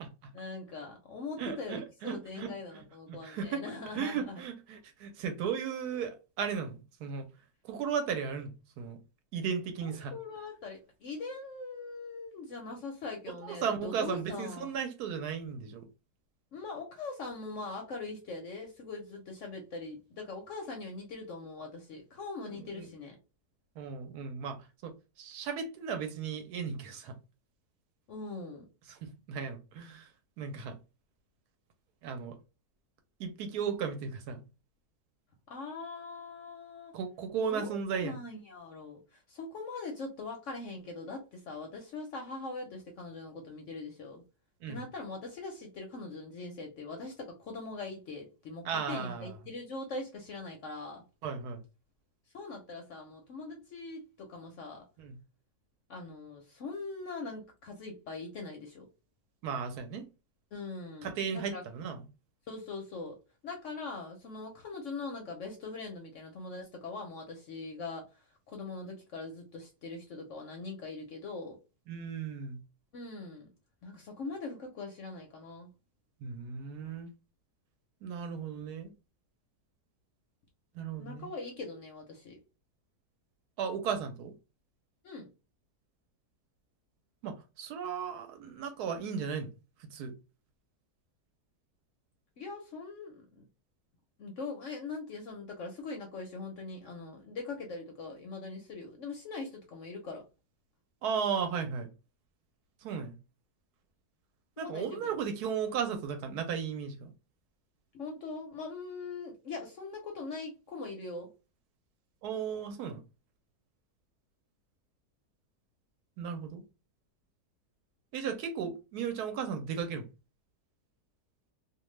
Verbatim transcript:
なんか、思ってたより奇想天外だな、この子は、みたいな。それどういう、あれなのその、心当たりあるのその、遺伝的にさ。心当たり、遺伝じゃなさそうやけどね。お父さんもお母さん別にそんな人じゃないんでしょまあ、お母さんもまあ明るい人やで、すごいずっと喋ったり、だからお母さんには似てると思う、私。顔も似てるしね。うん、うん、まあ、そう、喋ってんのは別にええねんけどさ、うん。そのなんやろ、なんか、あの、一匹狼というかさ、あこ、孤高ー、な存在やん。どうなんやろう。そこまでちょっと分かれへんけど、だってさ、私はさ、母親として彼女のこと見てるでしょ。ってなっうん。たらもう私が知ってる彼女の人生って私とか子供がいてってもう家庭に入ってある状態しか知らないから、あ、はいはい。そうなったらさ、もう友達とかもさ、うん。あの、そんななんか数いっぱいいてないでしょ。まあ、そうやね。うん。家庭に入っだから、たらな。そうそうそう。だから、その彼女のなんかベストフレンドみたいな友達とかはもう私が子供の時からずっと知ってる人とかは何人かいるけど、うーん。うん。なんかそこまで深くは知らないかな。うーん。なるほどね。なるほどね。仲はいいけどね、私。あ、お母さんとうん。まあ、そら、仲はいいんじゃないの普通。いや、そん、どう、え、なんていう、その、だからすごい仲良いし、本当に、あの、出かけたりとか、いまだにするよ。でもしない人とかもいるから。ああー、はいはい。そうね。なんかまだいるけど。女の子で基本お母さんと仲仲いいイメージが。本当まあ、うーん、いや、そんなことない子もいるよ。ああ、そうなの。なるほど。え、じゃあ結構、みのりちゃんお母さんと出かけるの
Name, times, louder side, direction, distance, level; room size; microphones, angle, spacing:
voice 1, 0.3-4.4 9.8-14.8 16.5-23.2 28.1-28.7 35.5-36.9 37.5-44.2 44.7-51.0 52.3-54.9 55.9-58.9 60.5-61.6 62.5-63.2 63.4-71.6 72.9-73.5 73.8-75.7 81.0-82.4 85.0-85.3 92.4-93.4 94.2-100.2 104.6-105.1 107.9-111.3, left 3 dB, 65° left, 0.7 m, -42 dB
voice 2, 1.4-3.6 3.9-7.2 7.7-9.0 9.3-10.1 13.4-15.9 22.5-22.9 23.8-24.9 25.2-27.2 28.9-30.1 30.4-30.8 32.0-32.4 33.2-34.4 36.9-38.2 44.6-44.8 48.6-49.3 51.2-51.6 55.0-55.2 59.4-60.1 61.0-62.0 71.9-72.6 76.2-77.1 78.0-78.9 80.7-81.3 83.6-84.3 87.2-89.5 89.8-90.1 101.0-101.9 102.8-103.2 104.6-107.1 112.2-113.0 116.2-116.6 118.1-120.1, right 6 dB, 75° right, 1.1 m, -35 dB
2.6 x 2.2 x 3.1 m
omnidirectional pair, 1.8 m